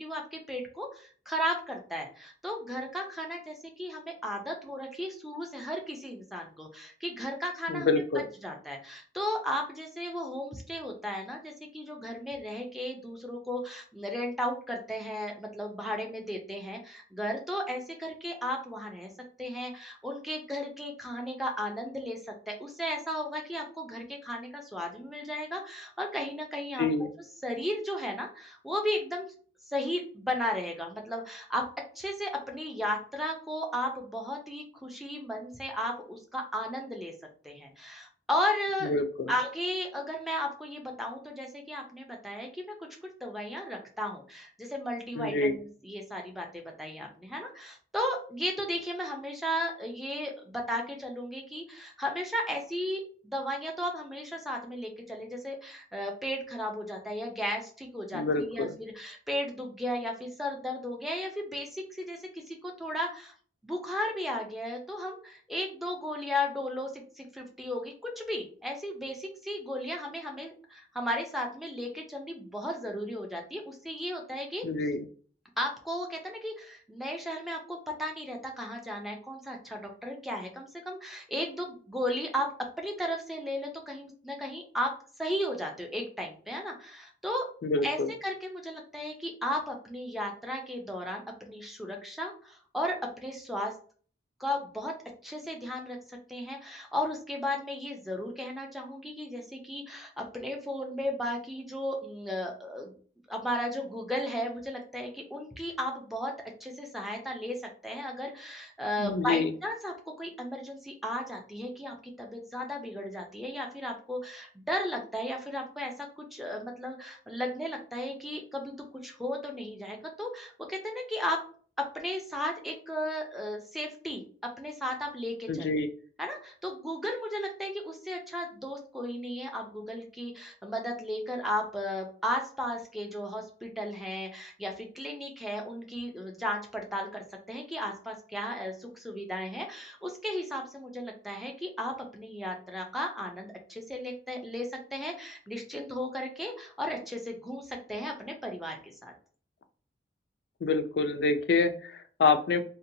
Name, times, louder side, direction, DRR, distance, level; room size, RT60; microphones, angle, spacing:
voice 1, 0.0-7.9 8.4-19.1 19.4-26.9 27.4-29.3 29.7-31.7 31.9-37.1 37.4-39.0 39.3-42.9 43.2-63.3 63.6-74.6 75.6-82.5 82.8-84.9 85.2-87.5 87.8-93.7 94.4-94.9 95.2-102.9 103.3-106.3 106.6-118.7 119.0-121.4 121.8-124.2 124.6-125.8 126.2-149.1, left 1 dB, ahead, 1 dB, 0.4 m, -35 dB
voice 2, 7.7-8.2 26.8-27.1 38.8-39.3 45.2-45.6 58.1-58.8 74.6-75.0 87.6-88.1 109.0-109.5 125.5-125.9 150.6-152.6, left 3 dB, 65° left, 10 dB, 0.3 m, -27 dB
2.6 x 2.1 x 2.6 m, 0.44 s
head